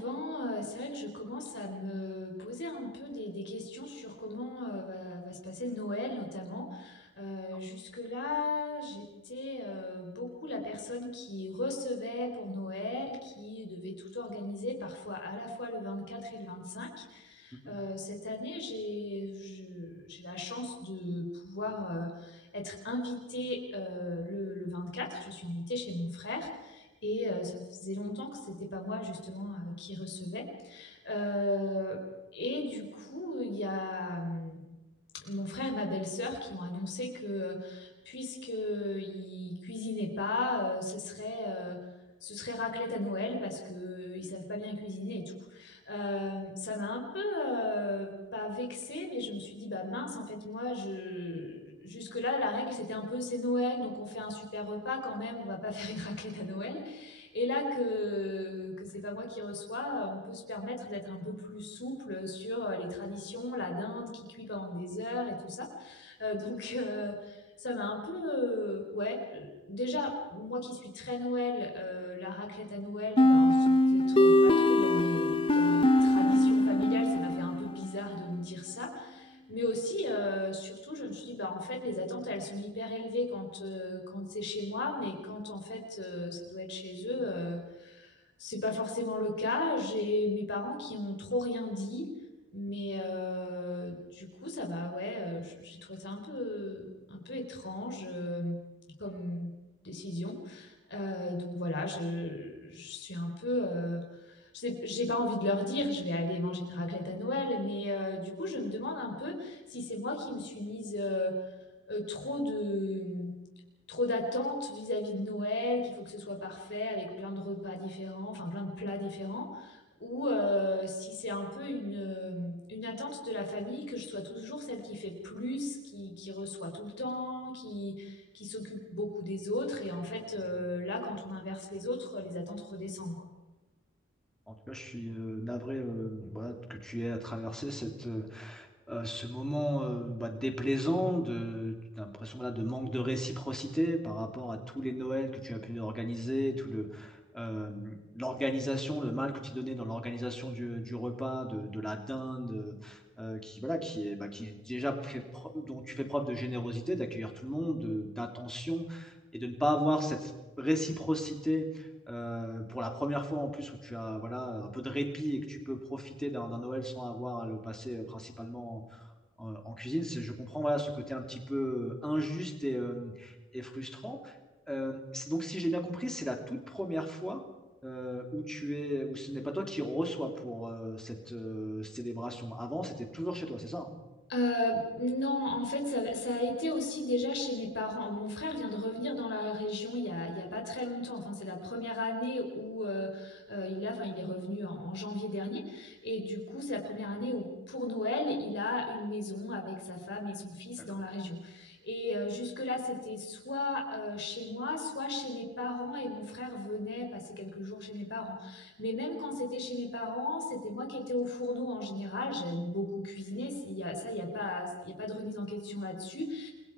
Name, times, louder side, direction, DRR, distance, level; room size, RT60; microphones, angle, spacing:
voice 1, 0.0-32.0 32.3-34.6 35.1-41.8 42.2-88.1 88.4-92.1 92.5-98.6 99.0-99.5 99.8-111.3 111.9-113.4 113.9-133.2 184.3-216.5, left 1 dB, 55° left, 2 dB, 4.4 m, -35 dB
sound 1, 73.2-77.8, left 1 dB, 25° left, 0.8 m, -23 dB
voice 2, 134.5-160.3 160.6-169.1 169.4-174.4 174.7-177.4 177.8-183.9, equal, 5° left, 2 dB, 3.3 m, -35 dB
30.0 x 24.0 x 4.9 m, 1.1 s
head